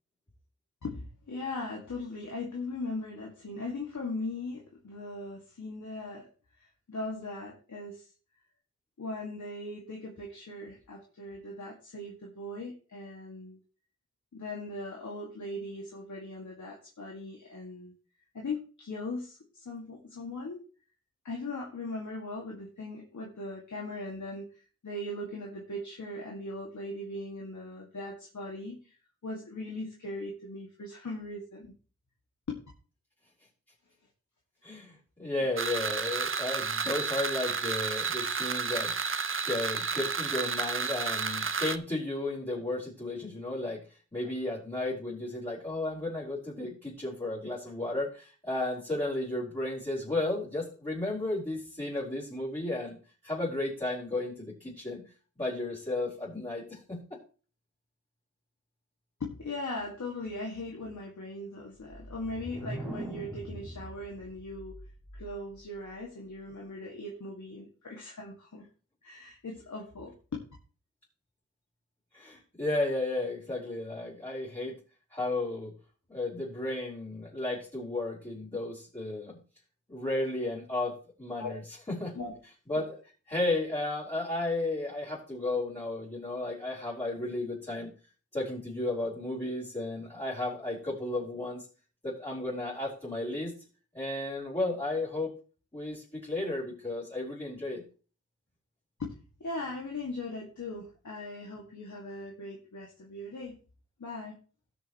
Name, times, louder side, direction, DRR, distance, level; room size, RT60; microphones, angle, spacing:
voice 1, 0.8-6.3 6.9-8.1 9.0-13.6 14.3-17.9 18.3-20.6 21.2-28.9 29.2-31.7 32.5-32.6 36.0-36.1 59.2-64.8 65.1-68.6 69.0-70.4 81.4-81.5 82.1-82.4 99.0-99.1 99.4-103.6 104.0-104.4, left 2 dB, 75° left, -2 dB, 2.2 m, -39 dB
voice 2, 34.6-38.9 39.4-43.8 44.1-53.0 53.2-55.0 55.4-57.2 72.1-74.8 75.1-75.7 76.1-79.4 79.9-81.6 81.9-82.1 82.7-82.9 83.3-87.9 88.3-91.7 92.0-93.5 93.9-95.3 95.7-97.8, left 2 dB, 20° left, -11 dB, 4.6 m, -33 dB
sound 1, 35.6-41.8, right 5 dB, 45° right, 0.7 m, -31 dB
sound 2, 61.8-65.6, right 1 dB, ahead, 2.3 m, -42 dB
17.5 x 6.9 x 3.1 m, 0.37 s
wide cardioid pair, 85°, 30 cm